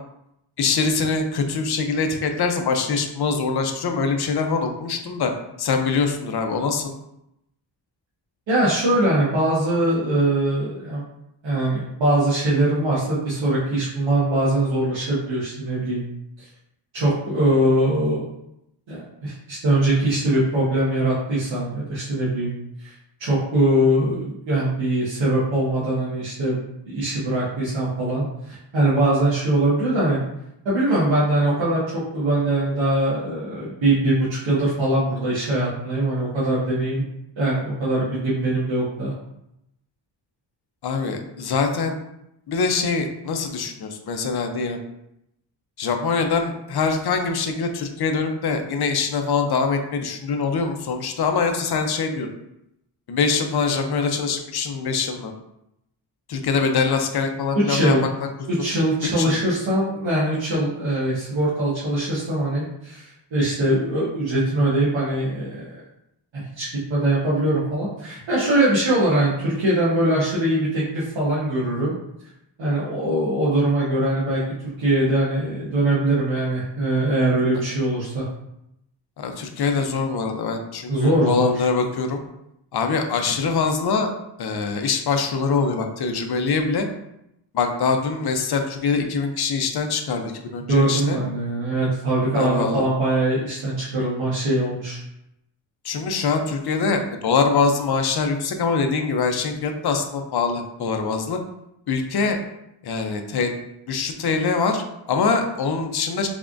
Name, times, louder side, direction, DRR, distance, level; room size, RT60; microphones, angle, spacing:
voice 1, 0.6-5.3 5.6-6.9 40.8-42.0 42.5-44.8 45.8-52.3 53.1-55.3 56.3-58.3 59.2-59.3 77.5-77.6 79.2-82.2 82.7-84.1 84.4-86.9 87.5-91.2 92.3-92.9 95.8-101.4 101.9-102.4 102.8-103.5 103.9-106.3, left 4 dB, 55° left, 5 dB, 0.6 m, -23 dB
voice 2, 8.5-11.0 11.4-16.0 16.9-18.2 18.9-22.5 22.8-22.9 23.2-26.6 26.8-30.2 30.6-37.0 37.4-39.1 57.7-58.0 58.6-65.7 66.3-71.9 72.6-78.2 80.9-81.7 90.7-95.0, right 1 dB, 75° right, -9 dB, 1.3 m, -22 dB
3.5 x 3.5 x 2.5 m, 0.82 s
wide cardioid pair, 110°, 46 cm